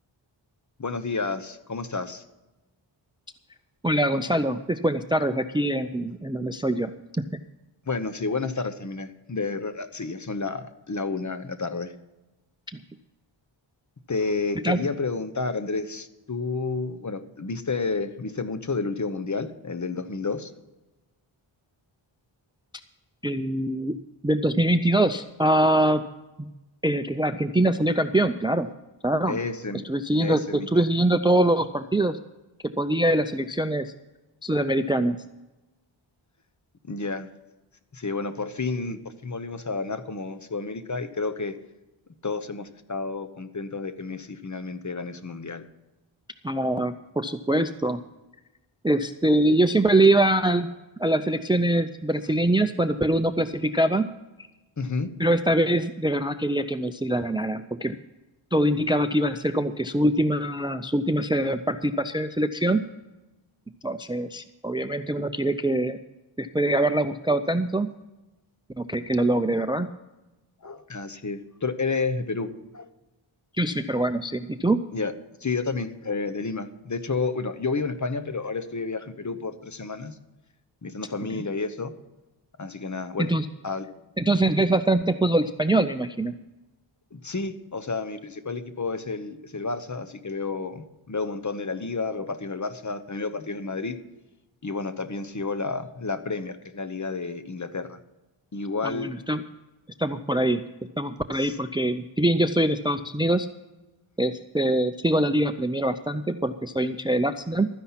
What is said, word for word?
Buenos días, ¿cómo estás? Hola Gonzalo, es buenas tardes aquí en, en donde estoy yo. Bueno, sí, buenas tardes también. De verdad, sí, ya son la, la una de la tarde. ¿Qué Te quería tal? preguntar, Andrés, tú, bueno, ¿viste, viste mucho del último mundial, el del dos mil dos? El- del dos mil veintidós, ah, en el que Argentina salió campeón, claro, claro. Ese, Estuve siguiendo, ese estuve mismo. siguiendo todos los partidos que podía de las selecciones sudamericanas. Ya. Sí, bueno, por fin, por fin volvimos a ganar como Sudamérica y creo que todos hemos estado contentos de que Messi finalmente gane su mundial. Ah, por supuesto. Este, yo siempre le iba a, a las selecciones brasileñas cuando Perú no clasificaba. Ujú. Pero esta vez de verdad quería que Messi la ganara, porque todo indicaba que iba a ser como que su última, su última se- participación en selección. Entonces, obviamente uno quiere que, después de haberla buscado tanto, no, que, que lo logre, ¿verdad? Así es. Tú eres de Perú. Yo soy peruano, sí. ¿Y tú? Ya, sí, yo también, eh, de Lima. De hecho, bueno, yo vivo en España, pero ahora estoy de viaje en Perú por tres semanas, visitando Ok. familia y eso. Así que nada, bueno, Entonces, al- entonces ves bastante fútbol español, me imagino. sí, o sea, mi principal equipo es el, es el Barça, así que veo, veo un montón de la Liga, veo partidos del Barça, también veo partidos del Madrid, y bueno, también sigo la, la Premier, que es la Liga de Inglaterra. Ah, bueno, Igual, está- estamos por ahí, estamos por ahí porque si bien yo estoy en Estados Unidos, este, sigo la Liga Premier bastante porque soy hincha del Arsenal.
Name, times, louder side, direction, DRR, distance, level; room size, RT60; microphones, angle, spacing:
voice 1, 0.8-2.2 7.9-11.9 14.1-20.5 29.3-29.8 30.2-30.8 36.9-37.3 37.9-41.6 42.2-45.7 54.8-55.1 69.5-69.6 70.6-72.9 74.9-75.1 75.4-80.2 80.8-81.9 82.6-83.3 83.6-83.9 87.1-94.0 94.6-98.0 98.5-99.1 101.4-101.6, left 4 dB, 35° left, 11 dB, 1.0 m, -30 dB
voice 2, 3.8-6.9 14.6-14.8 23.2-23.9 24.2-26.0 26.4-26.5 26.8-28.7 29.0-29.4 29.9-32.2 32.8-33.9 34.4-35.2 46.4-48.0 48.8-50.7 51.0-54.0 55.2-57.9 58.5-62.8 63.8-66.0 66.4-67.9 68.8-69.9 73.6-74.8 83.2-83.5 84.2-86.3 98.8-99.4 100.0-100.6 101.0-103.5 104.2-107.7, right 1 dB, 10° right, 11 dB, 0.5 m, -23 dB
13.0 x 10.0 x 5.7 m, 1.0 s
wide cardioid pair, 85°, 49 cm